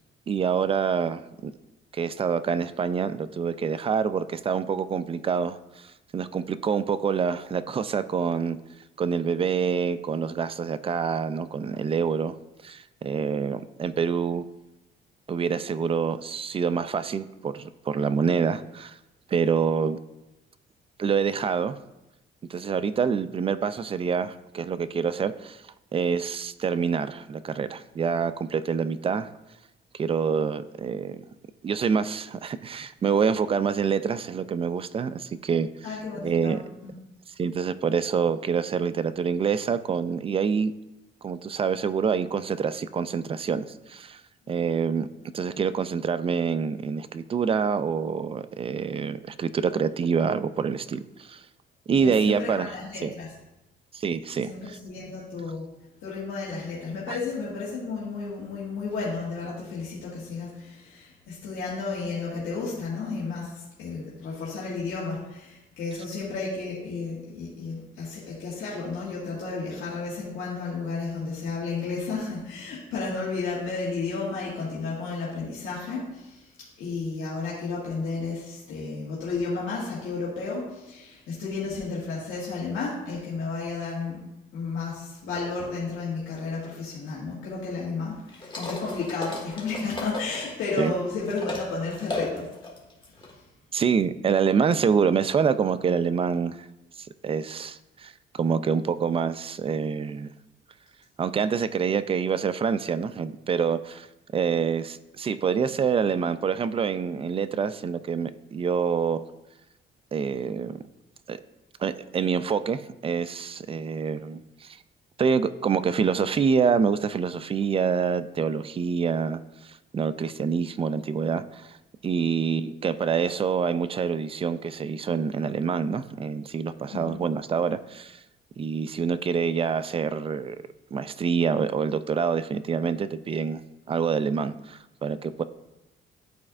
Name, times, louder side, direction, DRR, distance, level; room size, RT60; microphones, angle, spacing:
voice 1, 0.3-1.5 1.9-8.6 9.0-12.3 12.6-14.4 15.3-19.0 19.3-20.0 21.0-21.8 22.5-25.6 25.9-29.3 29.9-31.2 31.6-35.7 36.2-36.6 37.4-40.7 41.2-44.2 44.5-45.1 45.3-51.4 51.9-52.7 53.0-53.1 53.9-54.8 57.1-57.2 90.8-90.9 93.7-96.7 97.0-100.3 101.2-104.1 104.3-109.2 110.1-110.8 111.3-111.4 111.8-114.8 115.2-121.8 122.0-128.2 128.6-130.6 130.9-133.6 133.9-135.4, right 6 dB, 30° right, 13 dB, 0.3 m, -26 dB
voice 2, 35.8-36.6 36.8-36.9 51.9-53.3 54.5-55.6 56.0-76.5 76.8-84.2 84.5-92.5 126.9-127.1, left 4 dB, 90° left, -7 dB, 1.8 m, -32 dB
sound 1, 88.3-91.6 91.9-93.3, left 2 dB, 25° left, 1.6 m, -35 dB
12.0 x 4.2 x 2.5 m, 0.97 s
cardioid pair, 90°, 20 cm